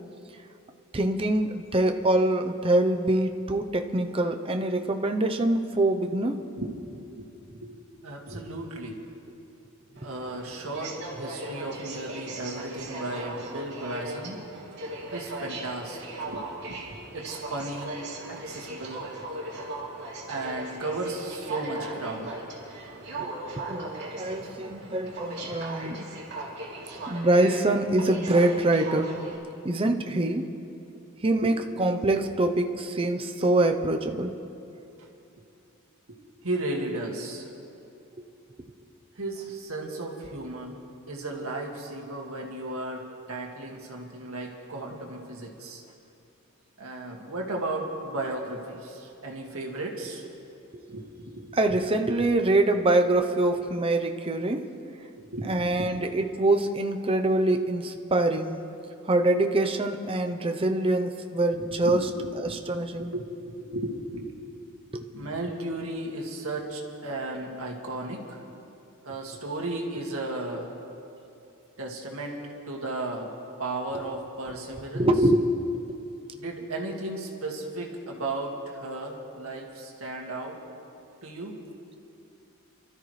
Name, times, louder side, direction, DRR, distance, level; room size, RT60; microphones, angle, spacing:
voice 1, 0.9-6.4 23.2-26.1 27.1-29.1 29.6-30.5 31.2-31.5 31.8-34.3 51.6-54.7 55.4-58.6 59.1-62.0 62.4-63.1 64.9-65.1 74.9-75.4, right 2 dB, 25° right, 5 dB, 0.7 m, -24 dB
voice 2, 6.5-9.0 10.0-14.4 15.1-16.8 17.1-17.9 18.3-19.1 20.3-22.4 31.4-31.6 35.0-35.1 36.1-37.5 39.2-40.8 41.1-45.8 46.8-50.2 50.9-51.8 55.2-56.0 61.6-64.4 65.1-68.4 69.1-70.8 71.8-72.4 72.7-73.3 73.6-75.1 76.4-80.6 81.2-81.6, right 2 dB, 70° right, 0 dB, 2.1 m, -35 dB
Aircraft, 9.9-29.4, right 2 dB, 55° right, 2.9 m, -38 dB
27.0 x 13.0 x 3.3 m, 2.7 s
head